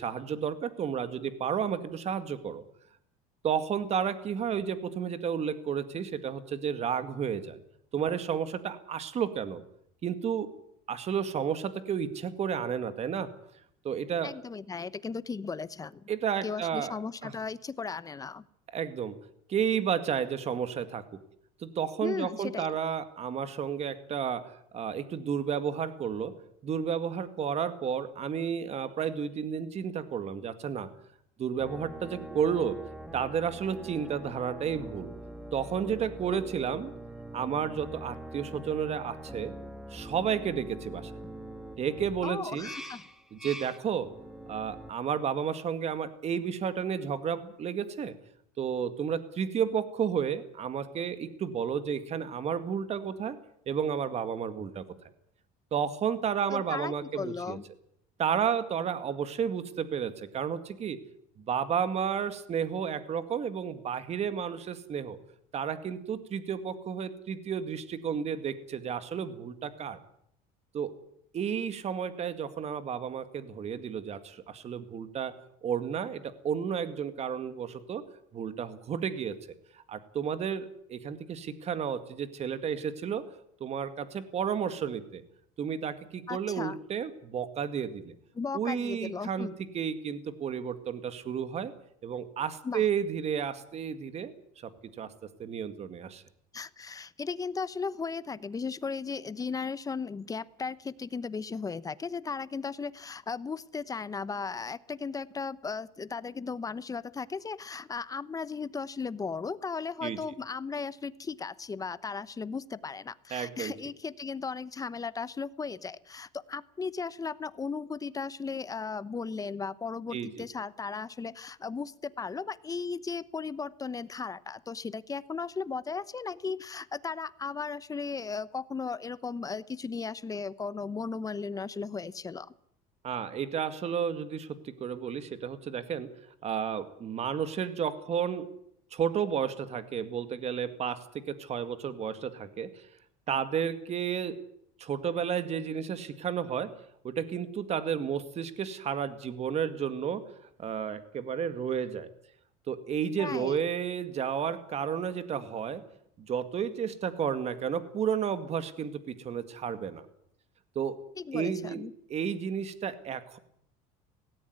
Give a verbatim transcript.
সাহায্য দরকার। তোমরা যদি পারো আমাকে একটু সাহায্য করো।" তখন তারা কি হয়? ওই যে প্রথম এ যেটা উল্লেখ করেছি সেটা হচ্ছে যে রাগ হয়ে যায়। "তোমার এই সমস্যাটা আসলো কেন?" কিন্তু আসলে সমস্যা তো কেউ ইচ্ছা করে আনে না, তাই না? তো এটা একদমই তাই। এটা কিন্তু ঠিক বলেছেন। এটা কেউ একটা আসলে সমস্যাটা ইচ্ছে করে আনে না। একদম। কেই বা চায় যে সমস্যায় থাকুক। তো তখন হুম, যখন সেটাই। তারা আমার সঙ্গে একটা আ একটু দুর্ব্যবহার করল, দুর্ব্যবহার করার পর আমি আ প্রায় দুই তিন দিন চিন্তা করলাম যে, "আচ্ছা না, দুর্ব্যবহারটা যে করল, তাদের আসলে চিন্তাধারাটাই ভুল।" তখন যেটা করেছিলাম, আমার যত আত্মীয়স্বজনেরা আছে, সবাইকে ডেকেছি বাসায়। ডেকে ও! বলেছি যে, "দেখো, আ আমার বাবা-মার সঙ্গে আমার এই বিষয়টা নিয়ে ঝগড়া লেগেছে। তো তোমরা তৃতীয় পক্ষ হয়ে আমাকে একটু বলো যে এখানে আমার ভুলটা কোথায় এবং আমার বাবা-মার ভুলটা কোথায়?" তখন তারা তো আমার তারা কি বাবা-মাকে করল? বুঝিয়েছে। তারা তরা অবশ্যই বুঝতে পেরেছে। কারণ হচ্ছে কি, বাবা-মার স্নেহ একরকম এবং বাহিরে মানুষের স্নেহ। তারা কিন্তু তৃতীয় পক্ষ হয়ে তৃতীয় দৃষ্টিকোণ দিয়ে দেখছে যে আসলে ভুলটা কার? তো এই সময়টায় যখন আমার বাবা-মাকে ধরিয়ে দিল যে আছ আসলে ভুলটা ওর না, এটা অন্য একজন কারণবশত ভুলটা ঘটে গিয়েছে। আর তোমাদের এখান থেকে শিক্ষা নেওয়া উচিত যে ছেলেটা এসেছিল তোমার কাছে পরামর্শ নিতে। তুমি তাকে কি করলে? আচ্ছা, উল্টে বকা দিয়ে দিলে। বকা দিয়ে দিল। ওইখান হুম, থেকেই কিন্তু পরিবর্তনটা শুরু হয় এবং আস্তে বাহ! ধীরে, আস্তে ধীরে সবকিছু আস্তে, আস্তে নিয়ন্ত্রণে আসে। এটা কিন্তু আসলে হয়ে থাকে। বিশেষ করে এই যে জেনারেশন গ্যাপটার ক্ষেত্রে কিন্তু বেশি হয়ে থাকে যে তারা কিন্তু আসলে আ বুঝতে চায় না বা একটা কিন্তু একটা আ তাদের কিন্তু মানসিকতা থাকে যে আ আমরা যেহেতু আসলে বড় তাহলে জি, হয়তো জি। আমরাই আসলে ঠিক আছি বা তারা আসলে বুঝতে পারে না। একদম এই ঠিক। ক্ষেত্রে কিন্তু অনেক ঝামেলাটা আসলে হয়ে যায়। তো আপনি যে আসলে আপনার অনুভূতিটা আসলে আ বললেন বা জি, জি। পরবর্তীতে সা তারা আসলে আ বুঝতে পারল বা এই যে পরিবর্তনের ধারাটা তো সেটা কি এখনো আসলে বজায় আছে নাকি আ তারা আবার আসলে আ কখনো এরকম আ কিছু নিয়ে আসলে কোনো মনোমালিন্য আসলে হয়েছিল? আ এটা আসলেও যদি সত্যি করে বলি সেটা হচ্ছে দেখেন, আ মানুষের যখন ছোট বয়সটা থাকে বলতে গেলে পাঁচ থেকে ছয় বছর বয়সটা থাকে, তাদেরকে ছোটবেলায় যে জিনিসটা শিখানো হয়, ওইটা কিন্তু তাদের মস্তিষ্কে সারা জীবনের জন্য আ এক্কেবারে রয়ে যায়। তো এই যে রাইট। রয়ে যাওয়ার কারণে যেটা হয়, যতই চেষ্টা কর না কেন পুরনো অভ্যাস কিন্তু পিছনে ছাড়বে না। তো ঠিক এই জি বলেছেন। এই জিনিসটা এখ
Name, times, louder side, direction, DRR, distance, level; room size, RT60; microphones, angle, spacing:
voice 1, 0.0-2.6 3.4-7.6 7.9-9.6 10.0-10.5 10.9-13.3 13.8-14.3 16.1-16.9 17.2-17.3 18.7-19.2 19.5-21.0 21.6-26.3 26.6-30.9 31.4-32.8 33.1-35.1 35.5-36.9 37.3-39.5 39.9-41.1 41.8-42.7 43.3-44.1 44.5-48.1 48.6-53.4 53.7-54.8 55.7-57.6 58.2-61.0 61.5-65.2 65.5-70.0 70.7-70.9 71.3-75.3 75.6-78.0 78.3-79.4 79.7-83.2 83.6-85.2 85.6-88.1 88.5-91.7 92.0-94.3 94.6-94.7 95.0-95.1 95.4-96.2 110.0-110.2 113.3-113.7 120.1-120.4 133.0-136.1 136.4-138.5 138.9-142.8 143.3-144.4 144.8-146.7 147.0-150.2 150.6-152.1 152.7-155.8 156.2-160.0 160.8-161.0 161.3-161.8 162.1-163.4, right 7 dB, 40° right, 12 dB, 2.0 m, -32 dB
voice 2, 14.2-16.1 16.4-18.4 22.0-22.7 42.2-43.0 56.5-57.6 86.3-86.8 88.3-89.5 92.6-92.8 96.5-132.5 153.2-153.6 161.1-161.9, left 5 dB, 20° left, 17 dB, 0.9 m, -36 dB
sound 1, 31.6-44.9, right 1 dB, 5° right, 1.7 m, -44 dB
18.0 x 17.5 x 9.6 m, 0.70 s
cardioid pair, 125°, 18 cm